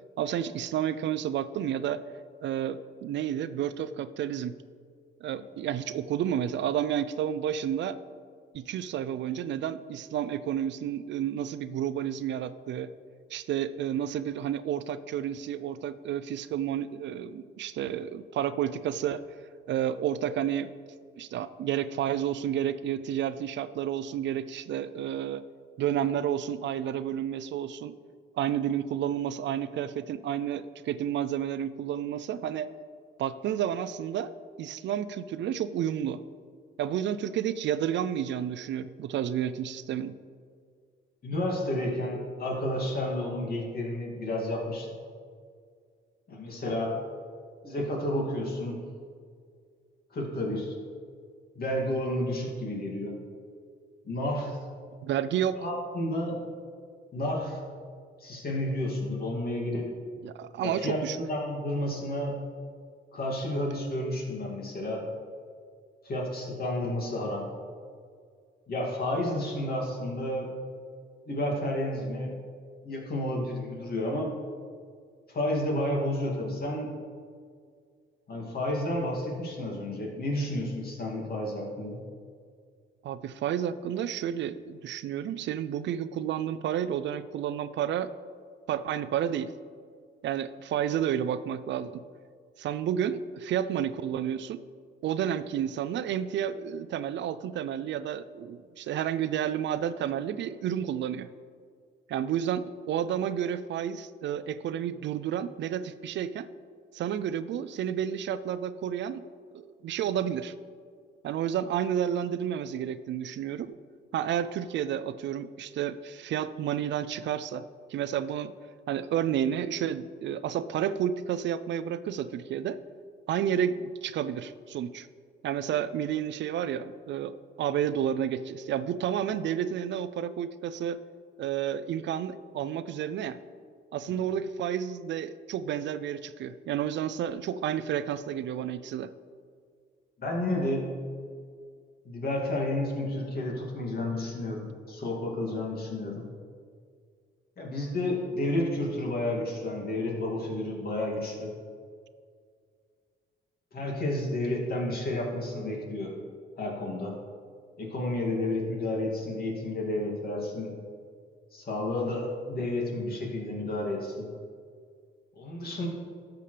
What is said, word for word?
Abi sen hiç İslam ekonomisine baktın mı ya da e, neydi? Birth of Capitalism. E, yani hiç okudun mu mesela? Adam yani kitabın başında iki yüz sayfa boyunca neden İslam ekonomisinin e, nasıl bir globalizm yarattığı, işte e, nasıl bir hani ortak currency, ortak e, fiscal mon- e, işte para politikası, e, ortak hani işte gerek faiz olsun, gerek e, ticaretin şartları olsun, gerek işte e, dönemler olsun, aylara bölünmesi olsun, aynı dilin kullanılması, aynı kıyafetin, aynı tüketim malzemelerin kullanılması. Hani baktığın zaman aslında İslam kültürüyle çok uyumlu. Ya bu yüzden Türkiye'de hiç yadırganmayacağını düşünüyorum bu tarz bir yönetim sisteminin. Üniversitedeyken arkadaşlarla onun geyiklerini biraz yapmıştım. Yani mesela zekata bakıyorsun, kırkta bir. Vergi oranı düşük gibi geliyor. Narf Vergi yok. hakkında narf sistemi biliyorsundur. Onunla ilgili Ya, ama çok fiyat düşük. kısıtlandırmasına karşı bir hadis görmüştüm ben mesela. Fiyat kısıtlandırması haram. Ya faiz dışında aslında libertarianizme yakın olabilir gibi duruyor ama faiz de bayağı bozuyor tabii. Sen hani faizden bahsetmiştin az önce. Ne düşünüyorsun İslam'ın faiz hakkında? Abi faiz hakkında şöyle düşünüyorum. Senin bugünkü kullandığın parayla o dönem kullanılan para, par- aynı para değil. Yani faize de öyle bakmak lazım. Sen bugün fiat money kullanıyorsun. O dönemki insanlar emtia temelli, altın temelli ya da işte herhangi bir değerli maden temelli bir ürün kullanıyor. Yani bu yüzden o adama göre faiz e, ekonomiyi durduran negatif bir şeyken sana göre bu seni belli şartlarda koruyan e, bir şey olabilir. Yani o yüzden aynı değerlendirilmemesi gerektiğini düşünüyorum. Ha, eğer Türkiye'de atıyorum işte fiyat money'den çıkarsa ki mesela bunun hani örneğini şöyle e, aslında para politikası yapmayı bırakırsa Türkiye'de aynı yere çıkabilir sonuç. Yani mesela Milley'in şey var ya e, A B D dolarına geçeceğiz. Ya bu tamamen devletin elinden o para politikası e, imkanını almak üzerine ya. Aslında oradaki faiz de çok benzer bir yere çıkıyor. Yani o yüzden aslında çok aynı frekansta geliyor bana ikisi de. Ben yine de libertarianizmin Türkiye'de tutmayacağını düşünüyorum. Soğuk bakılacağını düşünüyorum. Ya bizde devlet kültürü bayağı güçlü. Yani devlet baba figürü bayağı güçlü. Herkes devletten bir şey yapmasını bekliyor her konuda. Ekonomiye de devlet müdahale etsin, eğitimde devlet versin, sağlığa da devlet bir şekilde müdahale etsin. Onun dışında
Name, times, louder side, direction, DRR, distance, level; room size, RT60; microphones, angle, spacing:
voice 1, 0.2-2.0 2.4-4.5 5.2-8.0 8.5-12.9 13.3-19.2 19.7-20.8 21.2-25.4 25.8-28.0 28.4-32.7 33.2-34.3 34.6-36.2 36.8-40.2 55.0-55.6 60.2-61.2 83.0-88.1 88.7-89.5 90.2-92.0 92.6-94.6 95.0-101.3 102.1-106.5 106.9-109.2 109.5-110.5 111.2-113.8 114.1-118.5 118.9-122.8 123.3-125.1 125.4-131.0 131.4-133.4 133.9-139.1, right 9 dB, 65° right, 14 dB, 0.4 m, -31 dB
voice 2, 41.2-44.9 46.3-47.0 47.6-48.8 50.1-50.8 51.6-53.2 54.0-54.6 55.6-56.4 57.1-57.6 58.2-59.9 60.6-61.0 61.3-62.4 63.1-65.1 66.0-67.5 68.7-70.5 71.2-72.3 72.8-74.3 75.3-76.9 78.3-82.0 134.1-134.2 140.2-140.9 142.0-146.2 147.6-151.5 153.7-156.1 156.6-157.2 157.8-160.7 161.5-164.3 165.4-165.9, left 1 dB, 50° left, -1 dB, 2.4 m, -31 dB
12.5 x 6.9 x 3.3 m, 2.1 s
cardioid pair, 90°, 20 cm